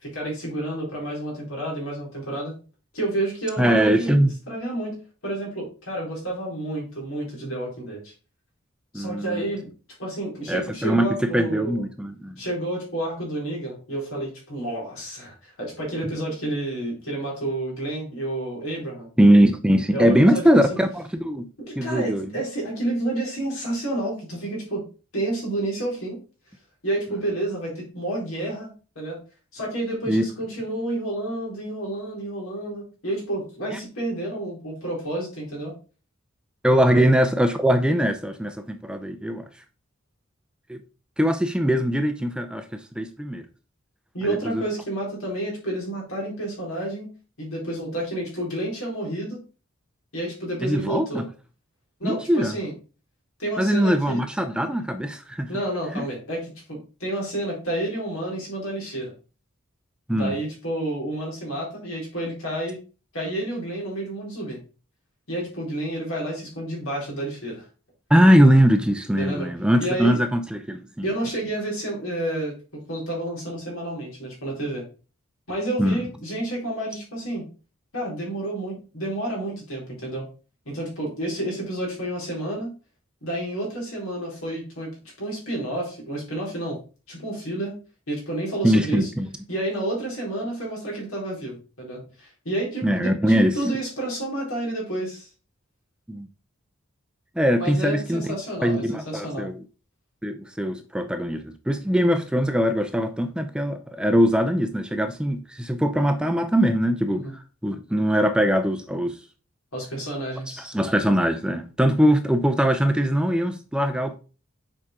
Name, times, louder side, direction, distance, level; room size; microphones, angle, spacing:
voice 1, 0.0-2.5 2.9-4.1 4.5-4.9 5.2-8.1 8.9-9.7 10.0-11.8 12.4-19.1 19.9-20.8 21.6-24.9 25.1-26.2 26.8-28.7 29.0-29.2 29.5-35.7 36.9-37.0 44.1-47.1 47.4-49.4 50.1-51.2 52.0-52.7 53.4-54.2 55.5-59.1 60.1-62.8 63.1-64.6 65.3-67.6 69.2-69.5 69.8-70.2 71.0-74.8 75.5-77.5 77.9-80.3 80.7-82.7 83.2-86.8 87.1-87.8 88.1-89.1 89.5-95.3 97.6-99.5 107.1-107.3 109.7-110.7, right 1 dB, 85° left, 4.0 m, -30 dB
voice 2, 3.6-4.3 8.9-9.4 10.5-12.3 19.2-21.5 21.8-22.3 30.1-30.2 33.7-33.8 36.6-39.5 40.7-40.8 41.2-43.4 44.2-44.6 50.6-51.2 52.0-52.6 53.6-55.5 55.9-56.1 60.1-60.4 68.1-71.1 75.8-76.0 88.6-89.3 92.8-93.6 96.1-96.3 97.4-98.3 98.6-99.6 100.2-107.3 107.6-109.2 110.6-114.2, equal, 5° right, 0.4 m, -21 dB
7.2 x 4.9 x 3.6 m
head